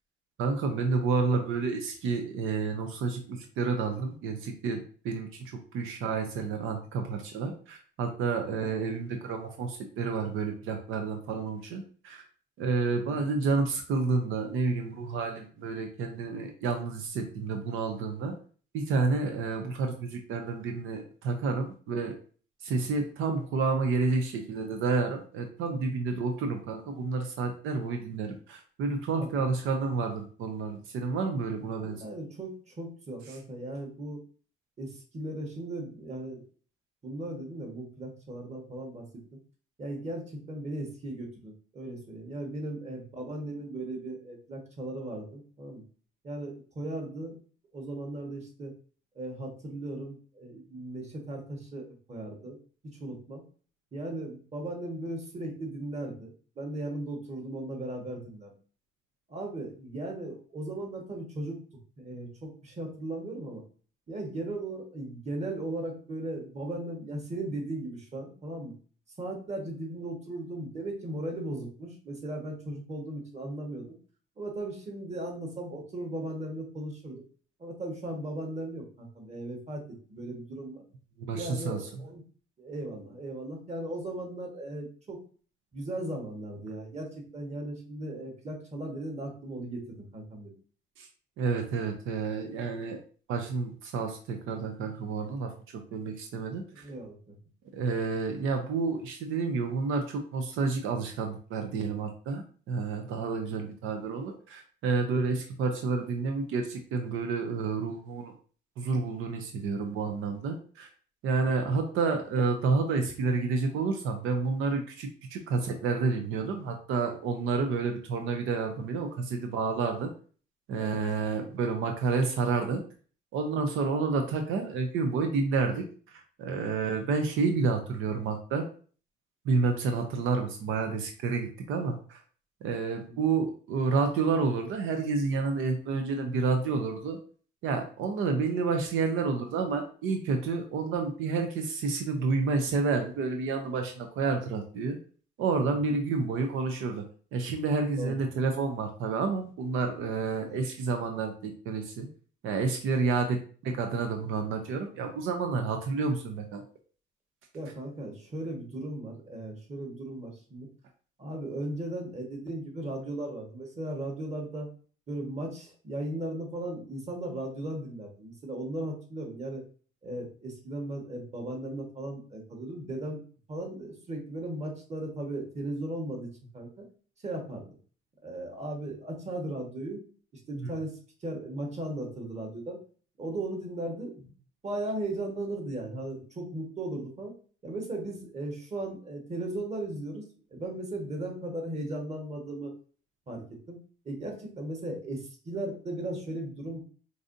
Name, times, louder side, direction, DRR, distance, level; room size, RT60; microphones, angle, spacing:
voice 1, 0.4-12.2 12.6-18.4 18.7-22.1 22.6-32.0 81.2-81.8 91.0-91.1 91.4-93.0 93.3-96.8 97.7-108.3 108.8-110.9 111.2-120.1 120.7-122.8 123.3-125.9 126.4-128.7 129.4-132.2 132.6-137.2 137.6-145.0 145.4-147.0 147.3-152.1 152.4-156.6 180.6-180.7, right 4 dB, 90° right, 4 dB, 0.6 m, -30 dB
voice 2, 29.1-29.5 31.8-34.2 34.8-36.4 37.0-39.4 39.8-45.8 46.2-47.4 47.7-48.7 49.1-52.6 53.0-53.4 53.9-58.5 59.3-61.6 62.0-63.6 64.1-68.8 69.2-73.9 74.4-77.2 77.6-79.8 80.1-80.8 81.3-82.2 82.6-85.2 85.7-90.5 96.7-97.4 120.8-121.0 133.1-133.2 145.9-146.0 148.0-148.3 150.5-150.6 157.5-160.7 161.2-164.7 165.1-169.6 170.0-173.2 173.5-176.3 176.5-176.8 177.2-177.6 178.2-180.0 180.5-180.9 181.2-182.8 183.2-184.3 184.6-187.3 187.6-190.2 190.5-192.7 193.3-193.8 194.0-196.8, right 1 dB, 35° right, 1 dB, 1.4 m, -37 dB
4.7 x 2.6 x 2.6 m, 0.41 s
cardioid pair, 90°, 20 cm